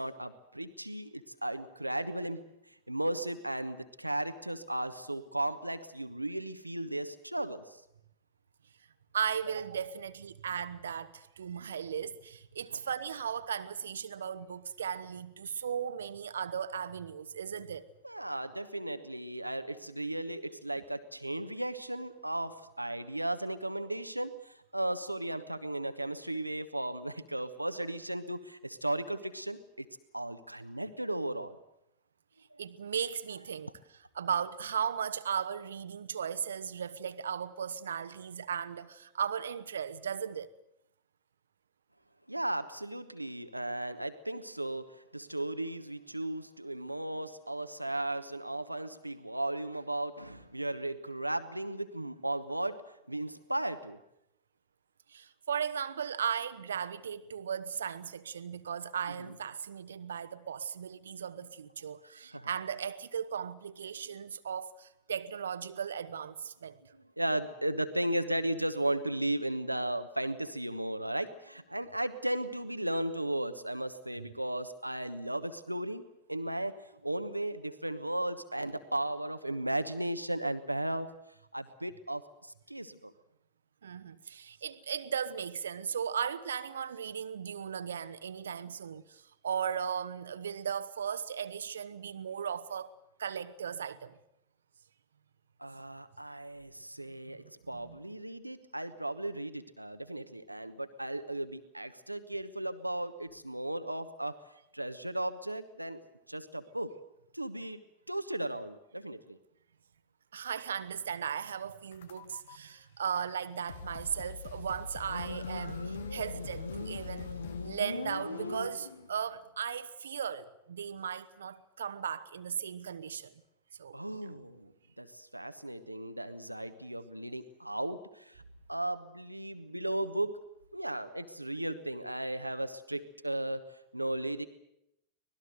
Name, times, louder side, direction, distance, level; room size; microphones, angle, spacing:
voice 1, 0.0-7.8 18.0-29.9 30.1-31.6 32.5-32.6 42.3-54.0 59.2-59.3 62.0-62.5 64.1-64.2 67.2-76.0 76.3-81.1 81.5-83.1 95.6-104.3 104.7-106.0 106.3-106.9 107.3-109.4 123.9-124.7 125.0-128.4 128.7-130.4 130.7-134.4, right 1 dB, 85° right, 1.1 m, -35 dB
voice 2, 9.1-17.9 32.6-33.7 34.1-40.5 55.1-66.8 83.8-92.9 93.2-94.1 97.2-97.4 97.7-98.0 110.3-117.3 117.6-123.3 123.8-124.0, right 7 dB, 65° right, 1.1 m, -36 dB
sound 1, 111.9-112.6 113.3-113.4 113.7-117.9, left 6 dB, 60° left, 1.6 m, -45 dB
Motorcycle, 114.9-119.3, left 3 dB, 80° left, 1.9 m, -40 dB
25.0 x 19.0 x 7.8 m
figure-of-eight pair, 90°, 0 cm